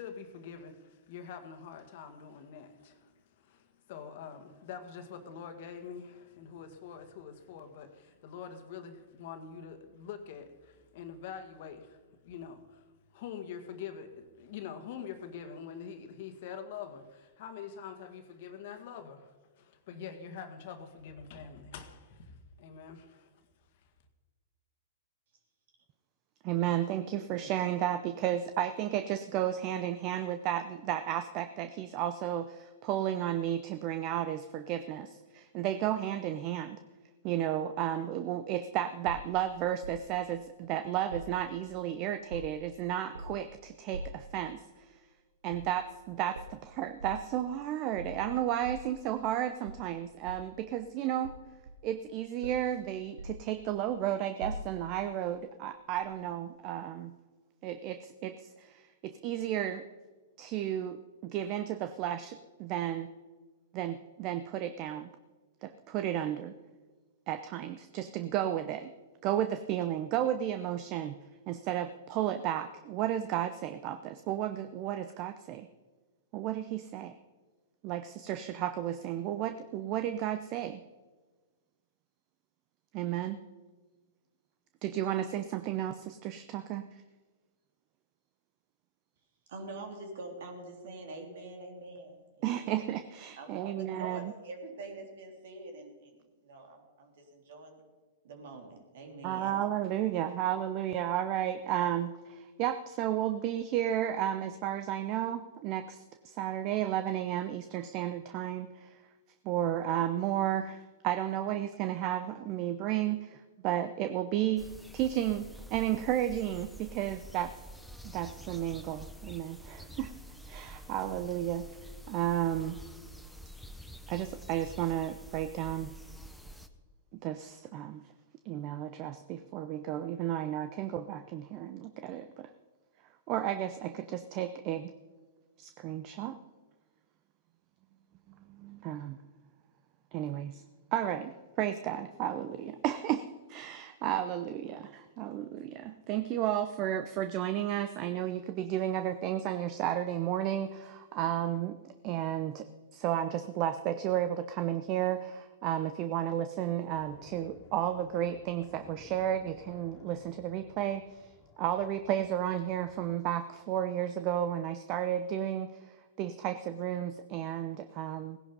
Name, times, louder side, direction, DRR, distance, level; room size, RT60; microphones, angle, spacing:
voice 1, 0.0-23.4, left 7 dB, 60° left, 8 dB, 1.8 m, -45 dB
voice 2, 26.4-36.8 37.2-45.0 45.4-51.3 51.8-57.1 57.6-59.8 60.4-63.1 63.7-65.1 65.6-66.5 67.3-68.9 69.2-71.1 71.5-75.7 76.3-77.1 77.8-80.8 82.9-83.4 84.8-86.9 92.4-94.3 99.2-109.0 109.4-117.5 118.0-120.1 120.5-121.7 122.1-122.8 124.1-125.9 127.1-128.1 128.4-132.5 133.3-134.9 135.6-136.4 138.3-139.2 140.1-140.6 140.9-168.4, right 11 dB, 40° right, 10 dB, 0.7 m, -33 dB
sound 1, 39.0-40.1 41.1-41.8 42.1-42.7 43.1-43.5 43.9-44.3 45.5-45.8 46.3-46.6 47.0-47.3 47.9-49.4 49.7-50.6 51.2-52.1 52.4-52.7 53.2-54.0 54.4-55.0 56.0-56.1, right 1 dB, 85° right, 1.0 m, -43 dB
voice 3, 89.5-92.8 93.4-97.8 98.2-99.5, right 2 dB, 65° right, 3 dB, 3.4 m, -45 dB
Forrest field spring sounds, 114.6-126.7, equal, ahead, 1.0 m, -48 dB
sound 2, 156.9-163.2, left 6 dB, 35° left, 2.2 m, -56 dB
17.5 x 11.0 x 5.4 m, 1.3 s
hypercardioid pair, 115°, 0 cm